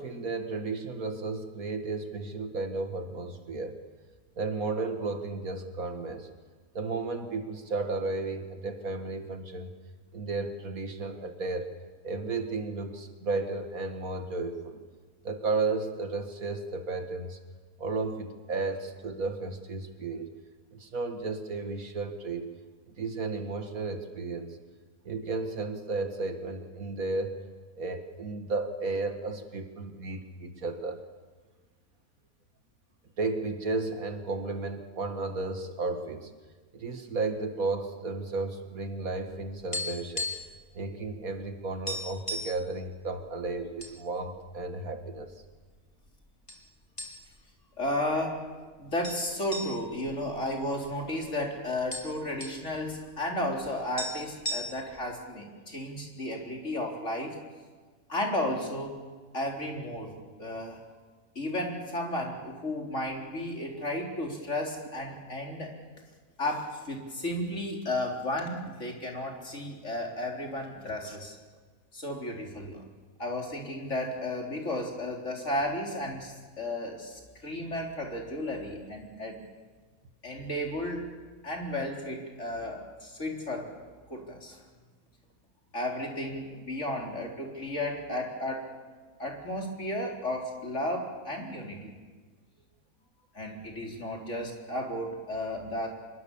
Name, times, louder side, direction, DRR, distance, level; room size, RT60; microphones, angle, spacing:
voice 1, 0.0-3.8 4.4-6.3 6.7-9.7 10.1-11.7 12.0-14.8 15.2-17.4 17.8-20.4 20.7-22.5 22.9-24.6 25.1-27.4 27.8-31.0 33.2-36.3 36.7-40.3 40.7-45.3, right 3 dB, 70° right, 6 dB, 2.2 m, -33 dB
sound 1, 39.6-40.6 40.9-41.1 41.4-41.5 41.9-42.6 43.3-44.0 44.3-44.5 45.2-45.8 46.5-46.6 47.0-47.5 47.9-48.0 49.0-51.1 51.4-51.5 51.7-52.6 53.6-53.7 54.0-55.0, left 1 dB, 20° left, 3.1 m, -36 dB
voice 2, 47.8-48.5 48.8-57.4 58.1-59.0 59.3-60.9 61.4-65.7 66.4-71.4 71.9-72.8 73.2-79.4 80.2-81.1 81.4-83.7 84.1-84.6 85.7-88.7 89.2-91.9 93.3-95.9, left 1 dB, 55° left, 0 dB, 4.2 m, -33 dB
26.0 x 22.5 x 7.2 m, 1.4 s
omnidirectional pair, 1.5 m